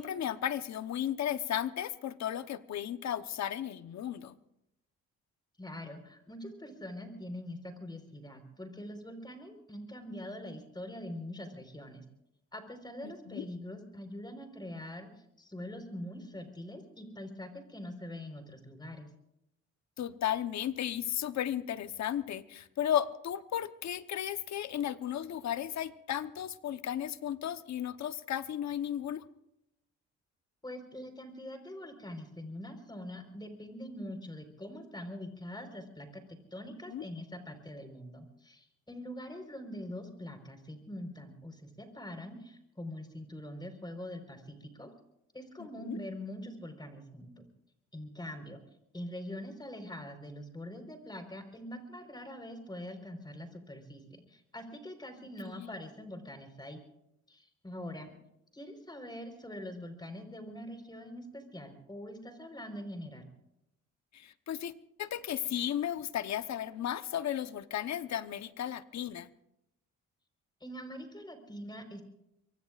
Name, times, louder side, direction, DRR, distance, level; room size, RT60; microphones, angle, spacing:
voice 1, 0.0-4.3 13.0-13.4 20.0-29.2 36.6-37.0 45.8-46.0 55.4-55.7 64.1-69.3, left 10 dB, 65° left, 12 dB, 1.0 m, -35 dB
voice 2, 5.6-12.0 12.5-19.1 30.6-36.2 36.5-44.9 45.3-47.4 47.9-48.6 48.9-56.8 57.3-58.1 58.5-63.3 70.6-72.0, left 1 dB, 15° left, 6 dB, 4.4 m, -44 dB
24.5 x 23.5 x 2.5 m, 0.83 s
cardioid pair, 90°, 30 cm